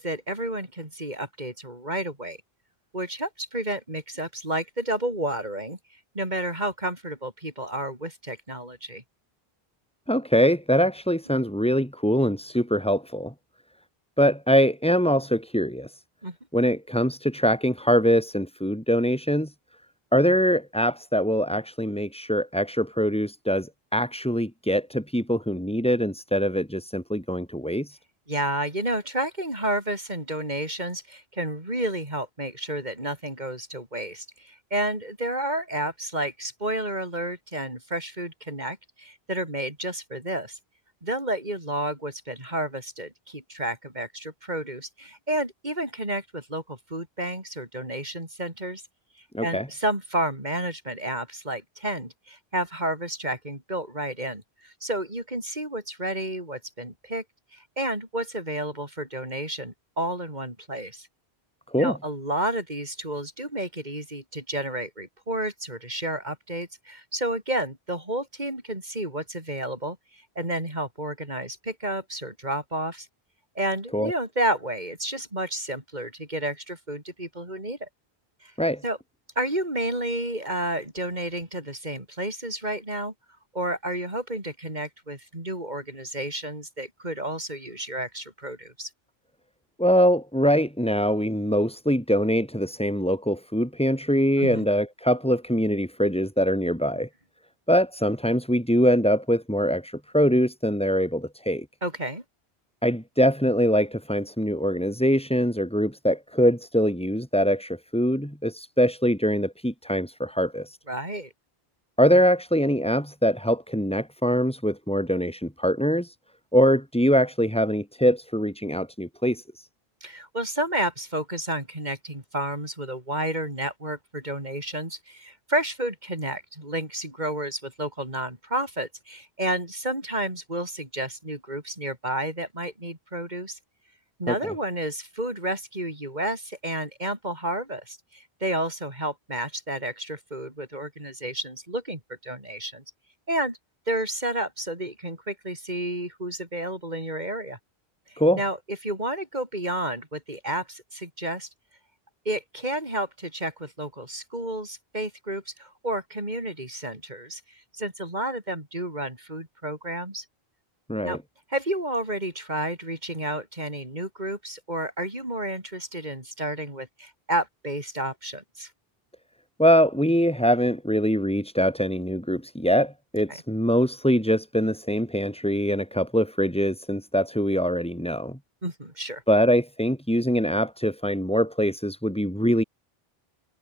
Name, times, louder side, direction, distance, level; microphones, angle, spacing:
voice 1, 0.0-2.4 2.9-5.8 6.1-9.0 16.2-16.4 28.3-40.6 41.0-48.8 49.4-57.2 57.5-61.1 61.8-73.1 73.6-77.9 78.4-78.5 78.8-79.0 79.4-83.1 83.5-88.9 94.4-94.7 101.8-102.2 110.9-111.3 120.0-133.6 134.2-142.8 143.3-143.6 143.9-147.6 148.1-151.5 152.3-160.2 161.0-161.2 161.5-168.7 178.6-179.2, right 1 dB, 45° right, 5.7 m, -31 dB
voice 2, 10.1-13.3 14.2-16.0 16.5-19.5 20.1-28.0 49.3-49.7 61.7-62.0 73.9-74.1 78.6-78.8 89.8-97.1 97.7-101.7 102.8-110.8 112.0-116.2 116.5-119.7 134.3-134.4 148.2-148.4 160.9-161.2 169.6-178.4 179.3-182.6, equal, 5° left, 5.7 m, -23 dB
omnidirectional pair, 1.0 m